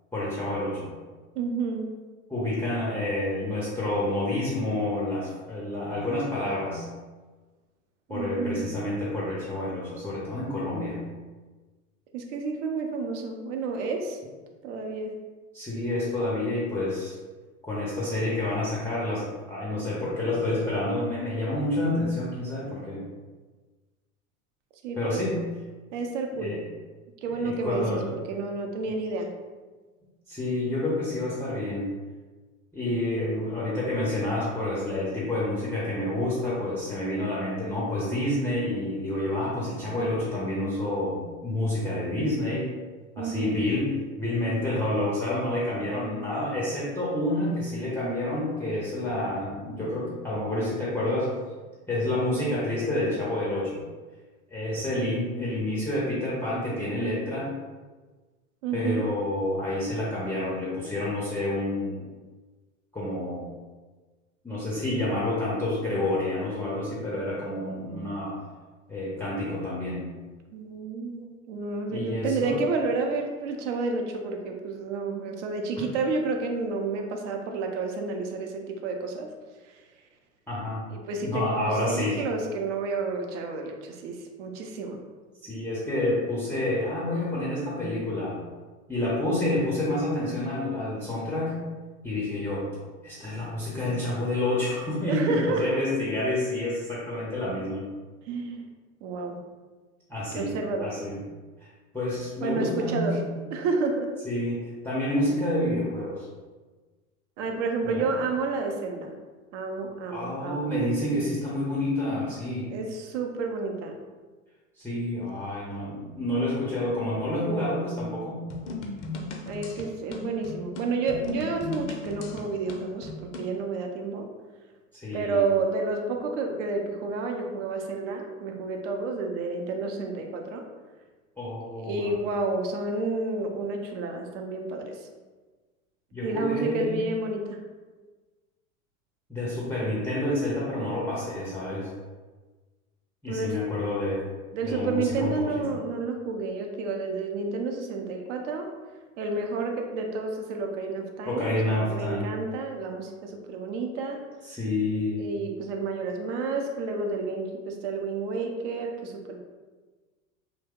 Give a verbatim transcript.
por el Chavo del Ocho. Ubican, eh, nuestro modismo, las la algunas palabras, por, eh, Ujú. precisamente por el Chavo del Ocho, sobre todo en Colombia. Es que sí fue muy famoso. Bueno, es todavía. Sí, es todavía y, pues, con esta serie que van a sacar, las ay, no sé por qué la estoy esperando, me me llama mucho la atención, quién sabe por qué. Sí, Pero pues, sí, ha de estar cool. eh, Qué bueno y que me dices, cuando porque no no tenía ni idea. sí, yo creo que sí va a estar bien. Y ahorita que mencionabas, pues, el tipo de música que me gusta, pues, se me vino a la mente, no, pues, Disney, y digo yo: "Ah, pues, el Chavo del Ocho también usó música de Disney", así Ujú. vil vilmente lo lo usaron, no le cambiaron nada, excepto una que sí le cambiaron, que es la yo creo que a lo mejor y si te acuerdas, es la música triste del Chavo del Ocho. Es el in el inicio de Peter Pan que tiene letra, Ujú. pero ahí se la cambiaron, le pusieron, no sé, un como no sé si llamarlo cantos gregorianos o algo así, pero era como un una, eh, cántico también. Mm, no, pues, Y yo tendría que eso volver a ver El Chavo del Ocho porque, pues, no, o sea, de chiquita yo creo que no me pasaba por la cabeza analizar ese tipo de cosas. ajá. Y, pues, sí No, tengo ahora sí. siglos que no veo El Chavo del Ocho, sí, sí, muchísimo. Sí, es que puse: "Ah, voy a poner esta película", y la puse, y le puse más atención al al soundtrack, y dije yo: "Esta es la música del Chavo del Ocho", y me puse a investigar, y sí, es exactamente la misma. Guau, qué Así, observador. así. Pues, me Bueno, gusta. escuchador. Sí, también música de videojuegos. Ay, por ejemplo, yo Me amo la de Zelda. Amo, amo, Oh, me amo. dicen que sí está muy bonita, sí. Es superbonita. Sí, ay, no, no lo he escuchado, como no lo he jugado, pues tampoco. Ay, es que es es buenísimo. Bueno, yo yo hace mucho que no juego videojuegos porque ya no me da tiempo, Sí, pero de los pocos que que que jugaba, yo jugaba Zelda, me jugué todos desde Nintendo sesenta y cuatro oh, y wow. guau, son una chulada, están bien padres. Yo Y la música es jugué bien bonita. de Super Nintendo el Zelda, pero no lo pasé, ¿sabes? Y Bueno, sí me el acuerdo de del de la Super música un Nintendo poquito. no no lo jugué, yo te digo, desde el Nintendo sesenta y cuatro, el mejor que de todos es el Ocarina of Time, o sea, Ocarina of me Time. encanta, la música es superbonita. Sí, Y, pues, el Majora's Mask, luego del GameCube está el Wind Waker, que es súper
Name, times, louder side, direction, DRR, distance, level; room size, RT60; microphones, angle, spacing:
voice 1, 0.1-0.9 2.3-6.9 8.1-11.0 15.5-17.2 17.6-23.0 24.9-25.4 26.4-26.6 27.3-28.1 30.3-31.9 32.7-42.7 43.2-51.3 51.9-53.8 54.5-57.5 58.7-62.0 62.9-63.4 64.4-68.3 68.9-70.0 71.9-72.6 80.5-80.8 81.2-82.2 85.4-88.4 88.9-91.6 92.0-92.7 93.0-97.9 100.1-100.5 100.8-101.2 101.9-103.3 104.2-104.6 104.8-106.3 107.8-108.1 110.1-112.7 114.8-118.4 124.9-125.4 131.4-132.1 136.1-137.0 139.3-141.9 143.2-144.2 144.6-145.6 151.2-152.3 154.4-155.2, left 1 dB, 5° left, -7 dB, 0.5 m, -29 dB
voice 2, 1.4-1.9 8.1-8.7 12.1-14.2 14.6-15.1 24.8-25.2 25.9-26.5 27.2-29.3 43.2-43.6 58.6-59.1 70.5-79.3 80.9-85.0 95.1-95.8 98.3-98.6 99.0-99.4 100.3-100.9 102.4-103.2 103.5-104.1 107.4-109.1 109.5-110.8 112.7-114.0 119.5-124.3 125.1-130.6 131.8-135.0 136.2-137.6 143.3-143.6 144.5-148.7 149.2-154.2 155.2-159.4, right 3 dB, 55° right, 3 dB, 0.7 m, -30 dB
sound 1, 118.5-123.6, left 3 dB, 55° left, 0.6 m, -37 dB
2.8 x 2.1 x 3.5 m, 1.3 s
figure-of-eight pair, 85°, 42 cm